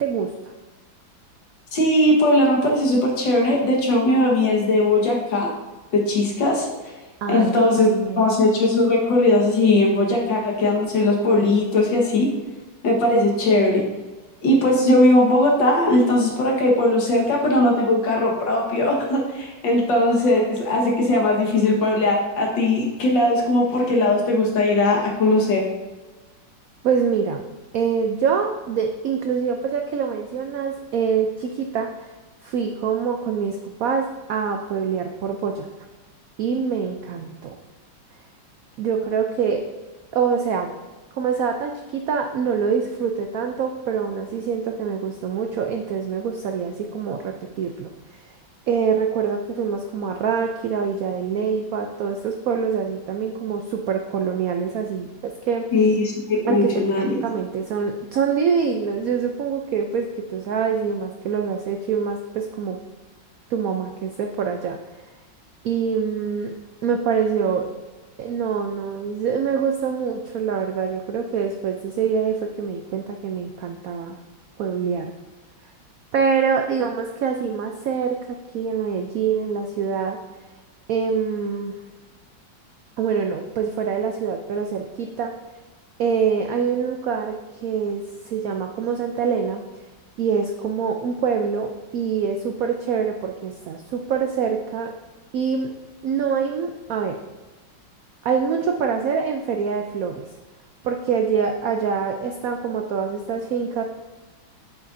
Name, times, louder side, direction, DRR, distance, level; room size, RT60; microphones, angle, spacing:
voice 1, 0.0-0.5 7.2-7.6 7.8-8.3 26.8-27.4 27.7-32.1 32.4-35.7 36.4-37.6 38.8-39.6 40.1-40.7 41.1-47.9 48.7-55.7 56.4-56.8 57.2-62.8 63.5-64.8 65.6-66.5 66.8-67.7 68.2-74.2 74.6-75.1 76.1-80.2 80.9-81.8 83.0-85.3 86.0-89.6 90.2-94.9 95.3-95.7 96.0-97.2 98.2-100.3 100.8-103.8, right 6 dB, 80° right, 4 dB, 0.7 m, -25 dB
voice 2, 1.7-5.5 5.9-6.7 7.3-7.9 8.2-12.3 12.8-13.8 14.4-25.6 55.7-57.2, left 1 dB, 70° left, -1 dB, 2.1 m, -19 dB
8.0 x 7.5 x 2.6 m, 1.2 s
omnidirectional pair, 2.1 m